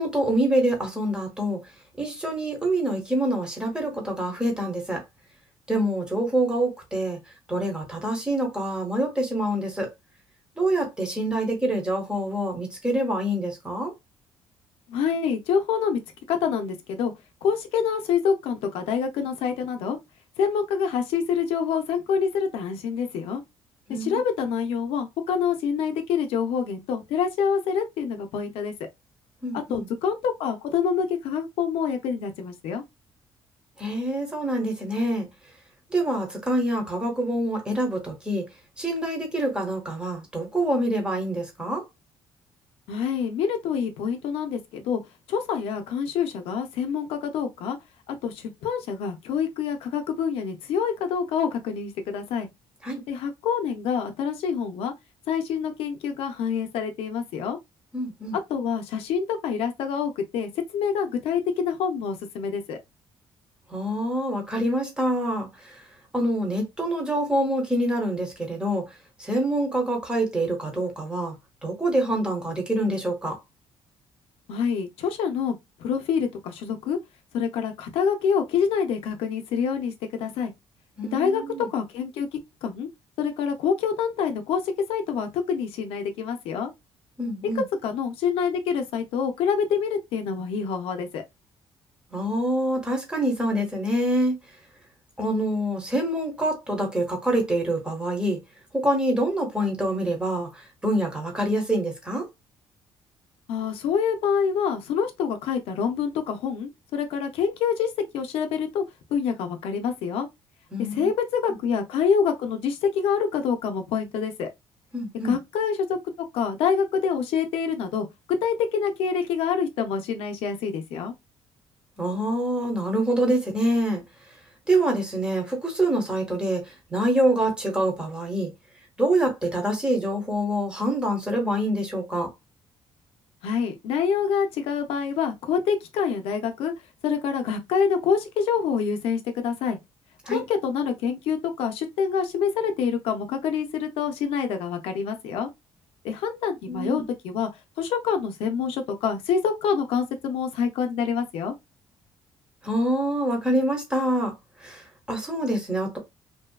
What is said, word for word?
と海辺で遊んだ後、一緒に海の生き物を調べることが増えたんです。でも情報が多くて、どれが正しいのか迷ってしまうんです。どうやって信頼できる情報を見つければいいんですか？はい、情報の見つけ方なんですけど、公式な水族館とか大学のサイトなど、専門家が発信する情報を参考にすると安心ですよ。で、調うん、べた内容は他の信頼できる情報源と照らし合わせるっていうのがポイントです。あと、うんうん。図鑑とか子供向け科学本も役に立ちますよ。へえ、そうなんですね。では、図鑑や科学本を選ぶとき、信頼できるかどうかはどこを見ればいいんですか？はい、見るといいポイントなんですけど、著者や監修者が専門家かどうか、あと出版社が教育や科学分野に強いかどうかを確認してください。はい。で、発行年が新しい本は最新の研究が反映されていますよ。うんうん。あとは写真とかイラストが多くて説明が具体的な本もおすすめです。ああ、わかりました。あの、ネットの情報も気になるんですけれど、専門家が書いているかどうかは、どこで判断ができるんでしょうか？はい、著者のプロフィールとか所属、それから肩書きを記事内で確認するようにしてください。うーで、大学とん。か研究機関、それから公共団体の公式サイトは特に信頼できますよ。うんうん。いくつかの信頼できるサイトを比べてみるっていうのはいい方法です。ああ、確かにそうですね。あの、専門家とだけ書かれている場合、他にどんなポイントを見れば分野がわかりやすいんですか？あーそういう場合は、その人が書いた論文とか本、それから研究実績を調べると分野がわかりますよ。で、生物うん。学や海洋学の実績があるかどうかもポイントです。で、うんうん。学会所属とか大学で教えているなど、具体的な経歴がある人も信頼しやすいですよ。ああ、なるほどですね。ではですね、複数のサイトで内容が違う場合、どうやって正しい情報を判断すればいいんでしょうか？はい、内容が違う場合は公的機関や大学、それから学会の公式情報を優先してください。はい。根拠となる研究とか出典が示されているかも確認すると信頼度がわかりますよ。で、判断に迷ううん。ときは図書館の専門書とか水族館の関節も参考になりますよ。ああ、わかりました。あ、そうですね。あと、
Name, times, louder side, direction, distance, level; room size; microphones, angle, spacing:
voice 1, 0.0-1.6 2.0-5.0 5.7-7.2 7.5-9.9 10.6-13.9 23.9-24.2 29.4-29.9 33.8-35.3 35.9-38.4 38.8-41.8 52.8-53.0 57.9-58.4 63.7-65.7 66.1-68.8 69.2-71.4 71.6-73.4 81.0-81.7 87.2-87.6 92.1-94.4 95.2-98.4 98.7-102.3 110.7-111.1 114.9-115.4 122.0-124.0 124.7-126.6 126.9-128.5 129.0-132.3 140.3-140.4 146.7-147.0 152.6-154.3 154.6-156.0, right 1 dB, 10° right, 0.9 m, -26 dB
voice 2, 14.9-16.0 16.3-17.1 17.4-20.0 20.4-23.4 23.9-28.7 29.7-32.8 42.9-45.0 45.3-47.8 48.1-52.5 53.1-54.9 55.3-57.6 58.5-62.8 74.5-77.0 77.3-79.9 80.2-80.5 81.1-82.9 83.2-86.7 87.8-91.2 103.5-108.8 109.1-110.3 110.9-114.5 115.2-116.0 116.3-118.1 118.4-121.1 133.4-136.7 137.0-139.8 140.3-145.5 146.0-147.5 147.8-151.5, left 6 dB, 85° left, 0.5 m, -26 dB
2.7 x 2.3 x 2.2 m
cardioid pair, 130°, 10 cm